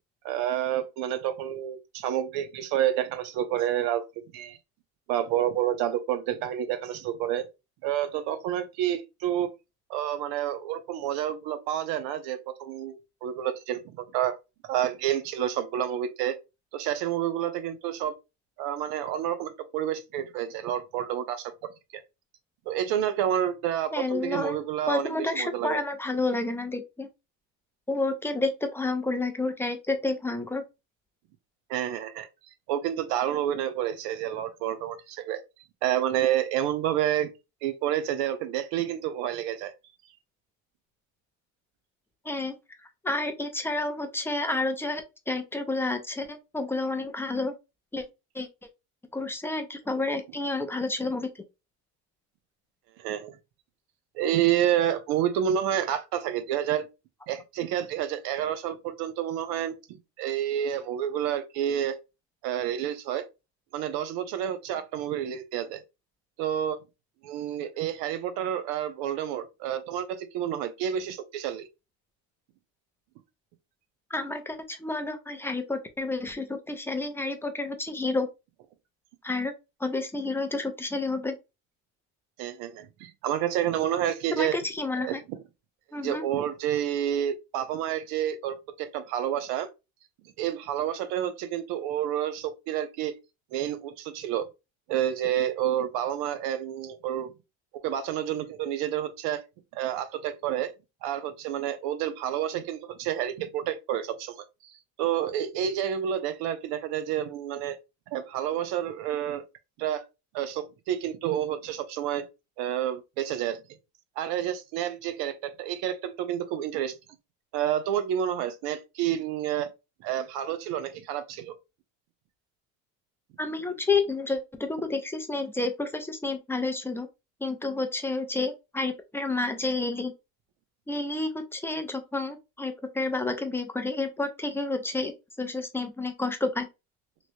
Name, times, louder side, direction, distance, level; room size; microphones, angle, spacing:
voice 1, 0.2-4.0 4.3-4.6 5.1-7.5 7.8-9.5 9.9-13.0 13.2-14.4 14.6-16.4 16.7-18.2 18.6-22.0 22.7-25.8 31.7-32.3 32.7-35.4 35.8-37.3 37.6-39.7 53.0-53.4 54.1-56.9 57.3-62.0 62.4-63.2 63.7-65.8 66.4-66.8 67.2-71.7 82.4-84.6 85.0-85.1 86.0-89.7 90.4-93.1 93.5-94.5 94.9-97.3 97.8-99.4 99.7-100.7 101.0-104.4 105.0-107.8 108.1-109.4 109.8-110.0 110.3-112.3 112.6-113.6 114.2-116.9 117.5-119.7 120.0-121.6, right 11 dB, 75° right, 0.7 m, -29 dB
voice 2, 23.9-24.6 24.9-27.1 27.9-30.6 42.3-42.5 43.0-47.5 47.9-48.0 48.3-48.5 49.1-51.3 74.1-78.3 79.2-79.5 79.8-81.3 84.4-85.2 85.9-86.2 123.4-127.1 127.4-130.1 130.9-135.1 135.4-136.7, left 3 dB, 5° left, 0.4 m, -30 dB
3.0 x 3.0 x 2.6 m
cardioid pair, 135°, 37 cm